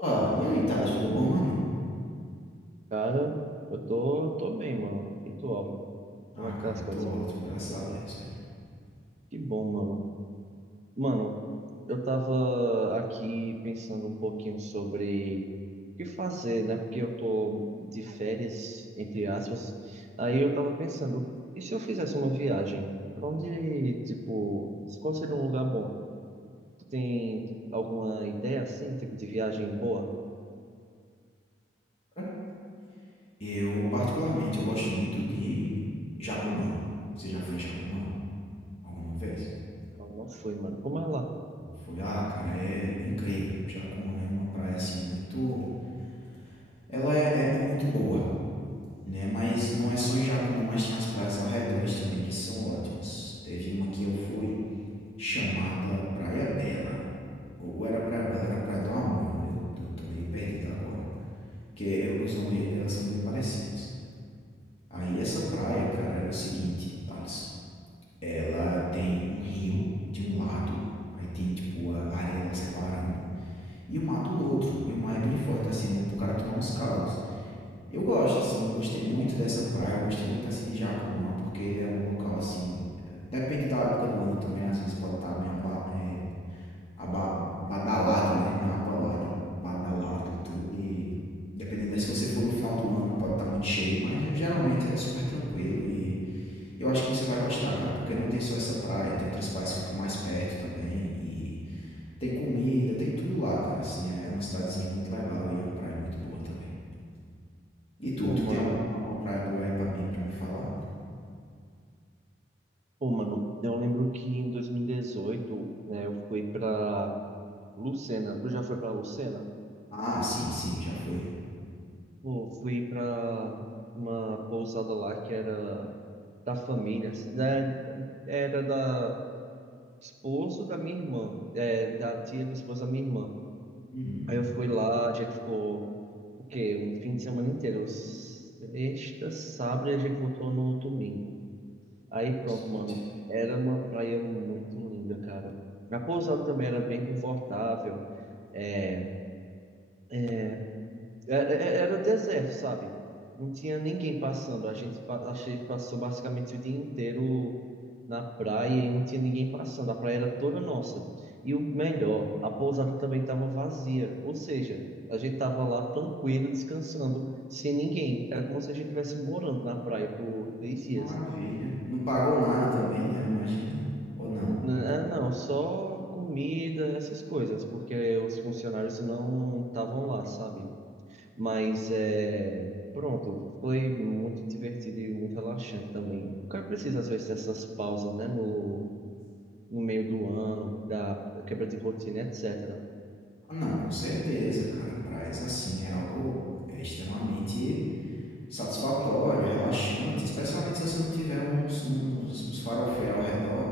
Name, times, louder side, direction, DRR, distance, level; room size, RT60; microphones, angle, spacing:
voice 1, 0.0-1.6 6.3-8.3 32.2-32.3 33.4-35.8 36.2-36.8 37.2-38.1 38.8-39.5 41.8-45.7 46.4-46.5 46.9-48.3 49.0-54.6 55.2-57.0 57.6-61.0 61.8-63.9 64.9-67.4 68.2-69.8 70.1-70.8 71.2-77.5 77.9-82.8 83.2-86.2 86.5-86.7 87.0-89.3 89.6-91.1 91.6-106.7 108.0-110.7 119.9-121.3 133.9-134.3 170.9-173.8 174.2-174.6 193.5-196.4 196.7-197.8 198.5-203.6, equal, 35° left, -7 dB, 1.6 m, -30 dB
voice 2, 2.9-3.4 3.7-5.8 6.4-7.0 9.3-10.0 11.0-11.3 11.9-15.5 16.0-21.2 21.6-22.9 23.2-24.7 25.0-25.9 26.9-27.4 27.7-30.1 40.0-41.3 108.2-108.8 113.0-117.1 117.8-119.5 122.2-123.6 124.0-125.9 126.5-129.1 130.0-133.3 134.3-135.8 136.5-141.2 142.1-143.0 143.3-145.5 145.9-148.0 148.5-149.0 150.1-150.6 151.3-152.9 153.4-157.6 158.1-161.0 161.4-164.8 165.1-167.2 167.5-171.1 174.4-180.7 181.4-182.7 182.9-188.9 189.7-192.8, right 1 dB, 40° right, 4 dB, 0.6 m, -31 dB
10.5 x 5.4 x 4.1 m, 2.2 s
head